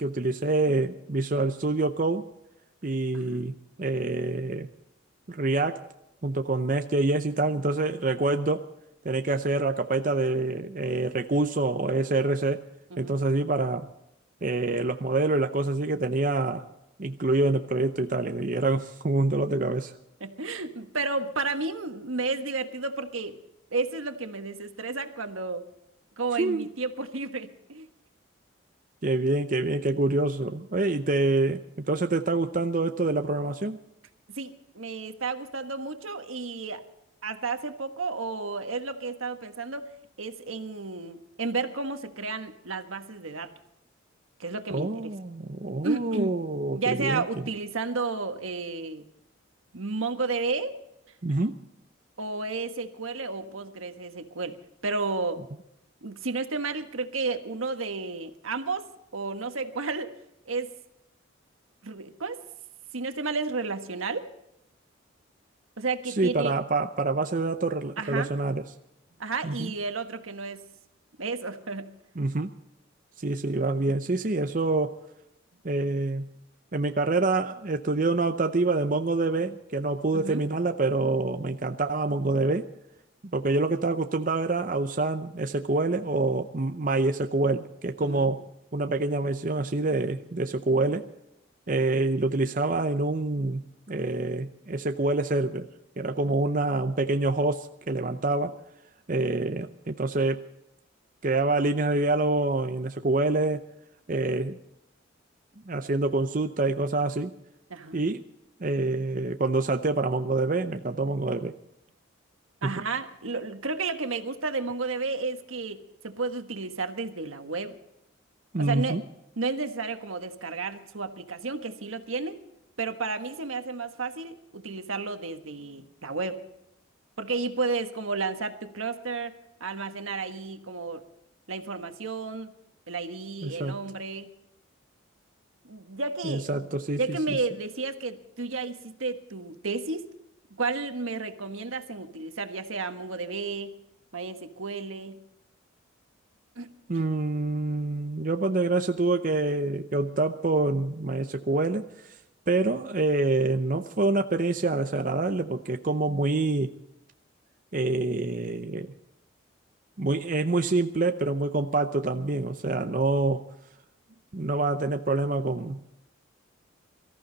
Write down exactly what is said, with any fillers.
que utilicé Visual Studio Code y eh, React junto con Next.js y tal. Entonces recuerdo tener que hacer la carpeta de eh, recursos o S R C. Entonces sí, para eh, los modelos y las cosas así que tenía incluido en el proyecto y tal. Y era un dolor de cabeza. Pero para mí me es divertido porque eso es lo que me desestresa cuando, como sí. en mi tiempo libre. Qué bien, qué bien, qué curioso. Oye, ¿y te, entonces te está gustando esto de la programación? Sí, me está gustando mucho y hasta hace poco, o es lo que he estado pensando, es en, en ver cómo se crean las bases de datos, que es lo que me oh, interesa. Oh, ya sea bien, utilizando eh, MongoDB, uh-huh. o S Q L o PostgreSQL, pero si no estoy mal, creo que uno de ambos, o no sé cuál, es, pues, si no estoy mal, es relacional. O sea que sí, tiene... para, para, para bases de datos rel Ajá. relacionales. Ajá, uh-huh. y el otro que no es eso. Uh-huh. Sí, sí, vas bien. Sí, sí, eso... Eh, en mi carrera estudié una optativa de MongoDB, que no pude uh-huh. terminarla, pero me encantaba MongoDB, porque yo lo que estaba acostumbrado era a usar S Q L o MySQL, que es como una pequeña versión así de, de S Q L. Eh, y lo utilizaba en un eh, S Q L Server, que era como una, un pequeño host que levantaba. Eh, entonces creaba líneas de diálogo en S Q L, eh, haciendo consultas y cosas así. Ajá. Y eh, cuando salté para MongoDB, me encantó MongoDB. Ajá, lo, creo que lo que me gusta de MongoDB es que se puede utilizar desde la web. O sea, uh-huh. no, no es necesario como descargar su aplicación, que sí lo tiene, pero para mí se me hace más fácil utilizarlo desde la web. Porque ahí puedes como lanzar tu clúster, almacenar ahí como la información, el I D, Exacto. el nombre. Ya que, Exacto, sí, ya sí, que sí, me sí. decías que tú ya hiciste tu tesis, ¿cuál me recomiendas en utilizar? Ya sea MongoDB, MySQL. Mm, yo por desgracia tuve que, que optar por MySQL, pero eh, no fue una experiencia desagradable porque es como muy, eh, muy, es muy simple, pero muy compacto también. O sea, no, no vas a tener problema con,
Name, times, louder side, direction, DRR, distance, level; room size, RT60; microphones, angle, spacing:
voice 1, 0.0-2.2 2.8-4.7 5.3-5.9 6.2-8.7 9.0-12.6 13.0-13.9 14.4-16.7 17.0-19.9 26.4-26.7 29.0-33.8 44.7-47.2 51.2-51.5 66.2-68.6 69.4-69.7 72.2-72.5 73.2-75.0 75.6-76.3 76.7-82.6 83.2-88.4 88.7-91.0 91.7-95.7 96.0-98.5 99.1-100.4 101.2-103.6 104.1-104.6 105.7-107.3 107.9-108.2 108.6-111.5 112.6-112.7 118.5-119.0 133.4-133.8 136.2-137.0 146.9-151.8 152.5-156.7 157.7-158.9 160.0-163.4 164.3-166.0, right 2 dB, 40° right, 7 dB, 0.7 m, -26 dB
voice 2, 3.1-3.5 12.9-13.2 20.2-23.4 23.7-25.6 26.2-27.9 34.3-36.8 37.2-39.9 40.2-43.5 44.4-45.1 45.8-46.3 46.7-49.0 49.7-50.8 51.3-51.4 52.2-54.6 54.8-55.4 56.0-58.9 59.1-60.1 60.5-60.7 61.8-62.4 62.9-64.3 65.8-66.5 68.0-68.3 69.2-70.7 71.2-71.9 80.1-80.4 88.0-88.3 107.7-108.0 112.6-117.8 118.6-119.0 119.4-122.4 122.8-126.4 127.2-129.3 129.6-131.0 131.5-132.5 132.9-134.3 135.6-136.7 137.0-140.1 140.5-143.8 144.1-145.2 146.5-146.7 146.9-147.1, right 3 dB, 85° right, 8 dB, 1.5 m, -32 dB
23.5 x 14.0 x 4.0 m, 0.83 s
head